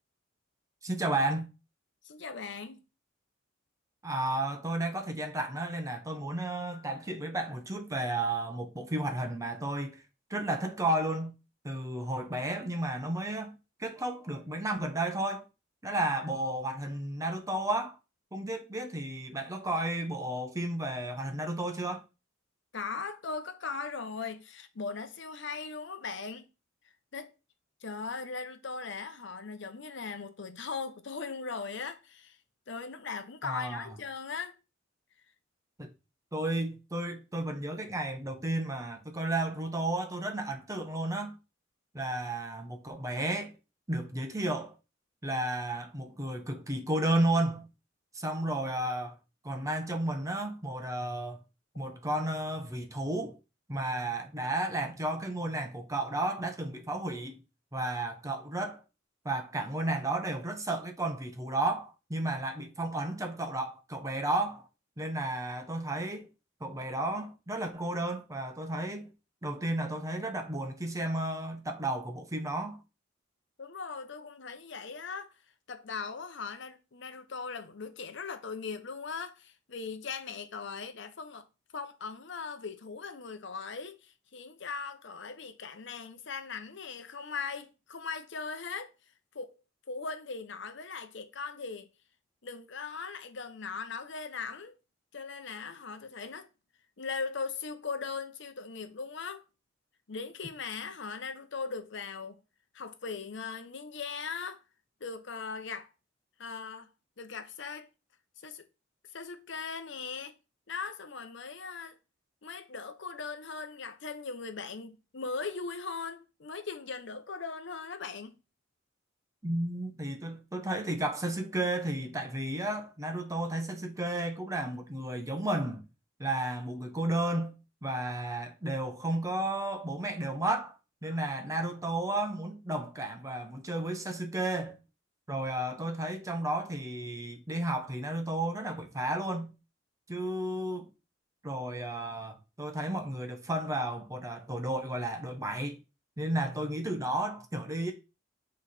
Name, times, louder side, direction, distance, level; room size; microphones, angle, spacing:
voice 1, 0.8-1.5 4.0-10.0 10.3-11.3 11.6-15.4 15.8-18.0 18.3-22.0 33.4-33.9 35.8-35.9 36.3-41.3 41.9-43.5 43.9-44.7 45.2-47.7 48.1-49.2 49.4-51.4 51.8-53.4 53.7-57.4 57.7-58.8 59.2-64.7 65.0-66.3 66.6-69.1 69.4-72.8 119.4-125.8 126.2-130.8 131.0-134.8 135.3-139.5 140.1-140.9 141.4-145.8 146.2-147.9, right 1 dB, 15° right, 0.8 m, -33 dB
voice 2, 2.0-2.8 22.7-26.5 27.1-27.3 27.8-32.4 32.7-34.6 73.6-75.3 75.7-81.4 81.7-88.9 89.3-89.5 89.9-91.9 92.4-94.7 95.1-96.5 97.0-99.4 100.1-102.4 102.7-104.6 105.0-105.9 106.4-106.9 107.2-107.9 108.4-108.6 109.1-110.3 110.7-112.0 112.4-118.4, left 5 dB, 65° left, 0.8 m, -39 dB
7.9 x 3.2 x 4.2 m
head